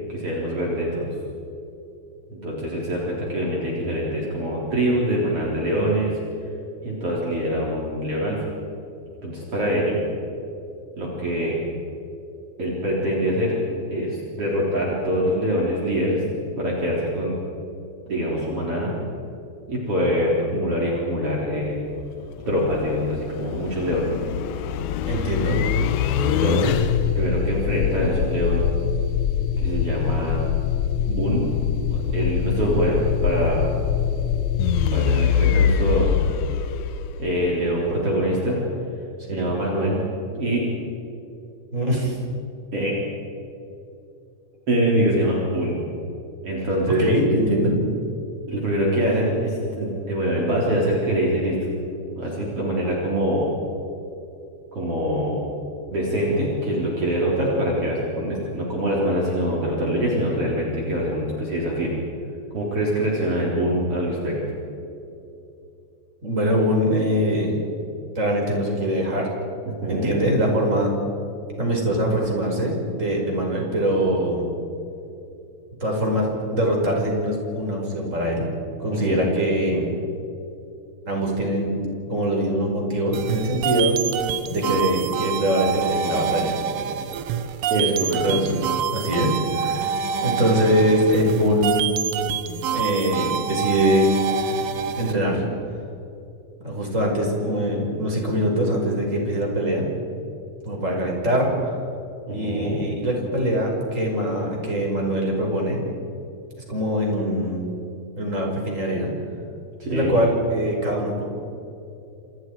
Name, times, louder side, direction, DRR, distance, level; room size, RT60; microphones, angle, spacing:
voice 1, 0.1-1.1 2.3-6.1 6.8-8.5 9.2-10.0 11.0-11.6 12.6-13.6 13.9-16.2 16.6-17.4 18.1-18.9 19.7-21.8 22.5-24.1 26.2-26.8 27.1-28.7 29.6-30.4 31.1-31.5 31.9-33.8 34.9-36.2 37.2-38.6 39.3-40.0 40.3-40.6 42.7-43.0 44.7-45.8 46.4-47.0 48.5-51.6 52.1-53.5 54.7-55.4 55.9-61.9 62.5-64.4 69.6-70.1 78.9-79.3 87.7-88.4 102.3-102.8 109.8-110.1, equal, 50° right, -4 dB, 4.9 m, -24 dB
sound 1, 21.6-37.6, left 8 dB, 85° left, 2.2 m, -24 dB
voice 2, 25.1-25.6 39.3-39.5 41.7-42.2 47.0-47.7 66.2-67.6 68.2-69.3 69.9-70.9 71.6-74.5 75.8-78.5 78.8-79.9 81.1-81.7 82.1-86.5 88.2-88.5 88.9-91.8 92.6-94.1 94.9-95.4 96.6-99.9 100.6-101.8 102.3-105.8 106.7-107.7 108.2-109.1 109.9-111.2, equal, 25° right, -1 dB, 5.6 m, -23 dB
sound 2, 83.1-95.1, right 8 dB, 65° right, 1.4 m, -27 dB
28.5 x 28.0 x 4.8 m, 2.8 s
omnidirectional pair, 3.3 m